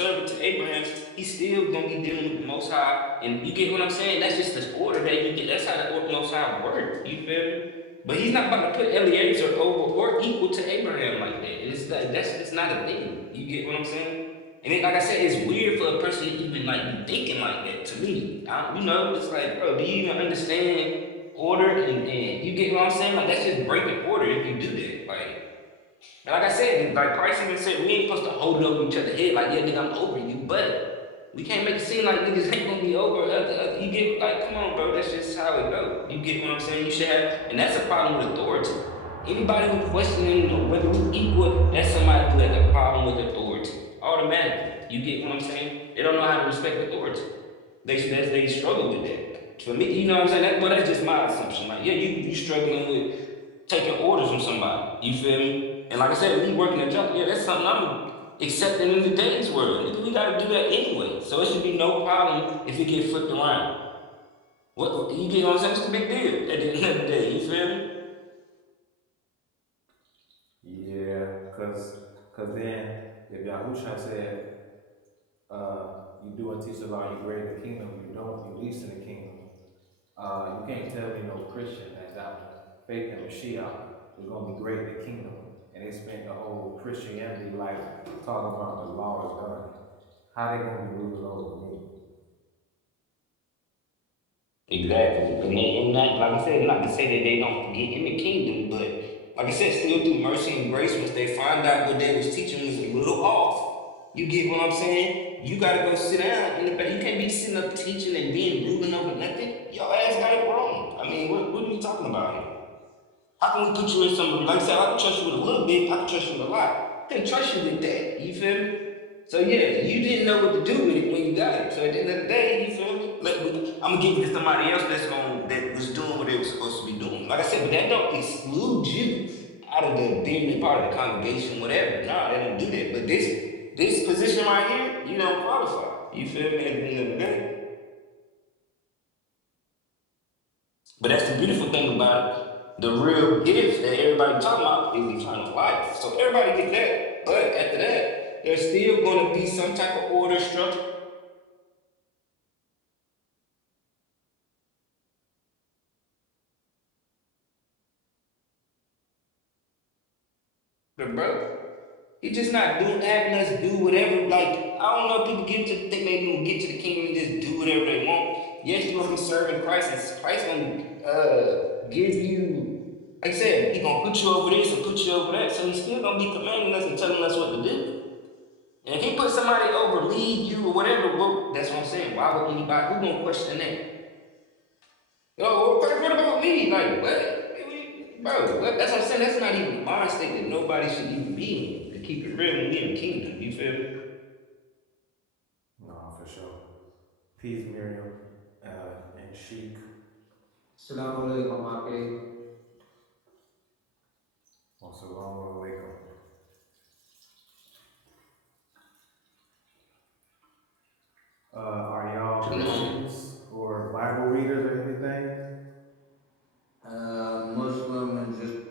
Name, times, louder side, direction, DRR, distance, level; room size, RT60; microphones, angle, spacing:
voice 1, 0.0-7.6 8.0-14.1 14.6-20.9 21.3-25.3 26.0-30.7 31.3-38.8 39.2-43.8 44.0-47.2 47.8-49.2 49.6-53.3 53.7-55.6 55.9-57.9 58.4-63.7 64.8-67.8 94.7-103.6 104.1-105.1 105.4-112.4 113.4-116.7 117.1-118.7 119.3-133.3 133.7-137.4 141.0-142.4 142.8-147.0 147.2-148.1 148.4-150.8 161.0-161.4 162.2-170.7 171.0-172.7 173.2-177.8 178.8-183.7 185.4-193.8 212.5-212.9, left 4 dB, 75° left, 1 dB, 0.5 m, -24 dB
sound 1, 34.5-34.6 35.0-35.1 35.6-35.7 36.6-42.7, right 5 dB, 90° right, 0.7 m, -25 dB
voice 2, 70.6-71.9 72.3-72.9 73.3-74.4 75.5-75.9 76.2-79.4 80.2-82.5 82.9-83.8 84.2-85.4 85.7-89.7 90.3-91.8 195.8-196.6 197.4-198.1 198.6-199.9 204.8-205.9 211.5-215.3, right 2 dB, 55° right, 0 dB, 0.5 m, -33 dB
voice 3, 200.8-202.1 216.8-218.5, left 1 dB, ahead, -8 dB, 0.5 m, -31 dB
2.4 x 2.2 x 2.7 m, 1.5 s
cardioid pair, 180°, 33 cm